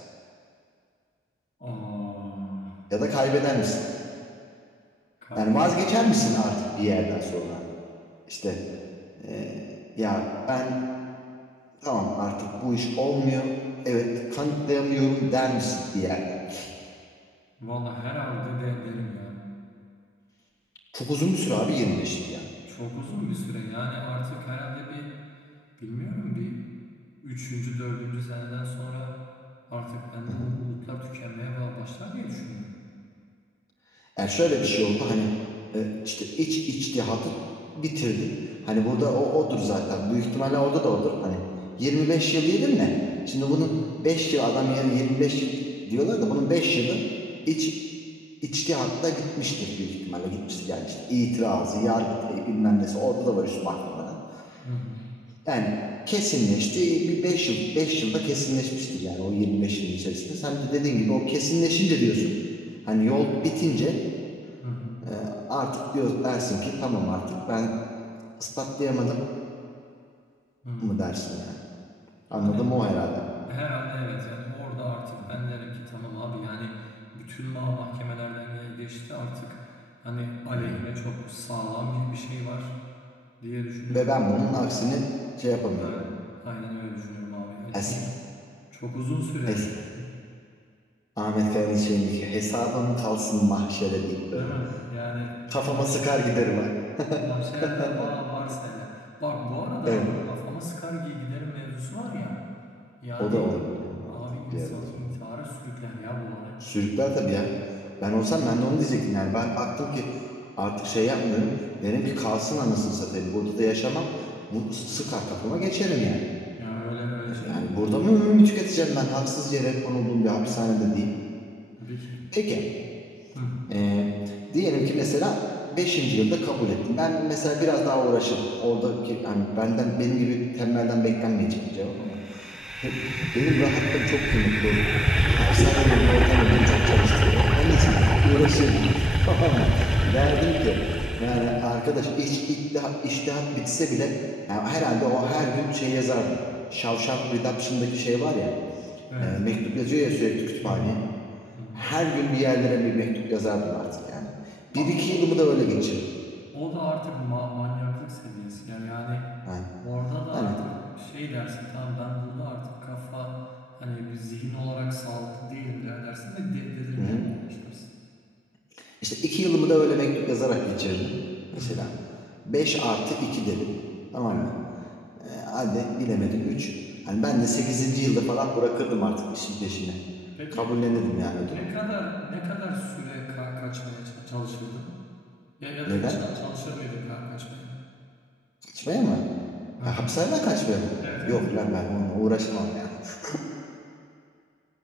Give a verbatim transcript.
Aa. Ya da kaybeder misin? Yani vazgeçer misin artık bir yerden sonra? İşte e, ya ben tamam artık bu iş olmuyor. Evet kanıtlayamıyorum der misin bir yerden? Vallahi herhalde de derim ya. Çok uzun bir süre abi yirmi beş yıl yani. Çok uzun bir süre yani artık herhalde bir bilmiyorum bir üçüncü dördüncü seneden sonra artık bende bu umutlar tükenmeye başlar diye düşünüyorum. Yani şöyle bir şey oldu hani e, işte iç içtihatı bitirdi. Hani burada o odur zaten. Büyük ihtimalle orada da odur. Hani yirmi beş yıl dedim de şimdi bunun beş yıl adam yani yirmi beş yıl diyorlar da bunun beş yılı iç içtihatta gitmiştir büyük ihtimalle gitmiştir yani işte itirazı, yargıtayı bilmem nesi orada da var üst mahkemeden. Yani kesinleşti bir beş yıl beş yılda kesinleşmiştir yani o yirmi beş yıl içerisinde. Sen de dediğin gibi o kesinleşince diyorsun hani yol bitince e, artık diyor dersin ki tamam artık ben ispatlayamadım mı dersin yani. Anladım yani, o herhalde. Herhalde evet yani orada artık ben derim ki tamam abi yani bütün mahkemelerden geçti artık hani aleyhine çok sağlam bir şey var diye düşünüyorum. Ve ben bunun aksini şey yapamıyorum. Aynen öyle düşünüyorum abi. Es çok uzun süre. Es Ahmet Ferdi şeyindeki hesabım kalsın mahşere değil. Değil mi? Yani kafama sıkar giderim ben. Mahşerde bana varsa ya. Bak bu arada evet. Kafama sıkar giderim mevzusu var ya. Yani, o da olur. Abi insan intihara sürükler ya bu arada. Sürükler tabii ya. Ben olsam ben de onu diyecektim yani. Ben baktım ki artık şey yapmıyorum. Dedim ki kalsın anasını satayım. Burada da yaşamam. Bu sıkar kafama geçerim yani. Yani öyle öyle. Yani burada mı mü tüketeceğim ben haksız yere konulduğum bir hapishanede değil. Peki. Ee, diyelim ki mesela beşinci yılda kabul ettim. Ben mesela biraz daha uğraşırım. Oradaki hani benden benim gibi temelden beklenmeyecek cevap ama. Benim rahatlığım çok kıymetli olur. Hapishanenin ortamını çok çalıştırıyorum. Onun için uğraşıyorum. Derdim ki yani arkadaş iş, iştihat, iştihat bitse bile yani herhalde o her gün şey yazardı. Shawshank Redemption'daki şey var ya. Evet. E, mektup yazıyor ya sürekli kütüphaneye. Her gün bir yerlere bir mektup yazardım artık yani. Bir iki yılımı da öyle geçirdim. O da artık ma manyaklık seviyesi yani yani yani orada da yani. Artık şey dersin tamam ben burada artık kafa hani bir zihin olarak sağlıklı değilim dersin de dedirmeye başlarsın. İşte iki yılımı da öyle mektup yazarak geçirdim. Mesela beş artı iki dedim. Tamam mı? Ee, hadi bilemedim üç. Hani ben de sekizinci yılda falan bırakırdım artık işin peşine. Peki, kabullenirdim yani. Ne kadar ne kadar süre ka kaçmaya çalışırdın? Ya, ya da neden? Çalışır mıydın ka kaçmaya? Kaçmaya mı? Ha, hapishaneden kaçmaya mı? Evet. Yok lan ben onunla uğraşamam yani.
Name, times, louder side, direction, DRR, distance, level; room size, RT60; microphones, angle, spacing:
voice 1, 1.6-2.8 5.2-6.2 17.6-19.4 22.5-25.2 25.8-26.6 27.2-29.1 29.7-32.7 39.0-39.3 43.6-43.8 54.6-55.1 63.2-63.4 64.6-65.0 70.6-71.2 72.3-72.7 73.5-82.7 83.4-84.2 85.8-88.1 88.7-90.1 94.3-95.4 95.7-96.5 97.2-102.4 103.0-103.5 104.1-106.6 108.4-108.5 114.7-115.2 116.6-117.7 120.3-120.8 121.8-122.2 122.7-122.8 123.3-123.6 135.5-135.9 137.7-138.2 139.9-140.4 141.3-141.5 149.1-149.4 150.6-151.0 151.5-151.9 154.7-155.3 156.5-159.3 159.8-163.4 163.8-167.3 167.6-167.9 171.5-171.9 174.2-174.5 180.4-181.0 181.4-184.9 185.6-187.7 189.7-190.1 191.0-191.5 193.3-193.4, left 1 dB, 40° left, -4 dB, 3.6 m, -33 dB
voice 2, 2.9-3.8 5.4-7.6 8.3-8.6 9.2-10.8 11.8-13.5 13.8-16.7 20.9-22.4 30.3-30.5 34.2-35.3 35.7-37.3 37.7-38.3 38.6-41.4 41.8-42.9 43.3-43.7 44.0-45.6 45.8-47.0 47.5-47.7 48.4-54.1 55.4-55.8 56.1-62.4 62.9-64.0 65.0-67.7 68.4-69.2 70.8-71.5 72.3-73.2 80.5-80.8 83.9-85.0 85.4-85.9 87.7-87.9 89.5-89.6 91.2-94.5 95.5-96.7 97.0-97.2 97.6-98.1 99.9-100.1 103.2-104.2 104.5-104.8 106.6-107.5 108.0-110.1 110.6-111.5 111.8-114.1 114.5-116.2 117.4-121.1 122.3-122.7 123.7-132.5 132.8-133.0 133.3-137.8 138.2-140.9 141.2-144.2 144.5-146.4 146.7-148.5 149.2-150.4 150.6-151.0 151.7-154.3 154.7-156.0 159.5-159.6 160.3-160.5 166.9-167.3 169.0-171.1 171.5-171.9 172.4-173.7 174.1-174.5 175.2-176.7 177.0-180.0 180.6-181.6 185.9-186.2 188.7-189.3 189.8-190.9 191.3-193.4, equal, 20° left, -2 dB, 2.9 m, -25 dB
sound 1, 132.5-141.7, equal, 5° right, 0.5 m, -22 dB
18.5 x 16.5 x 9.8 m, 2.3 s
head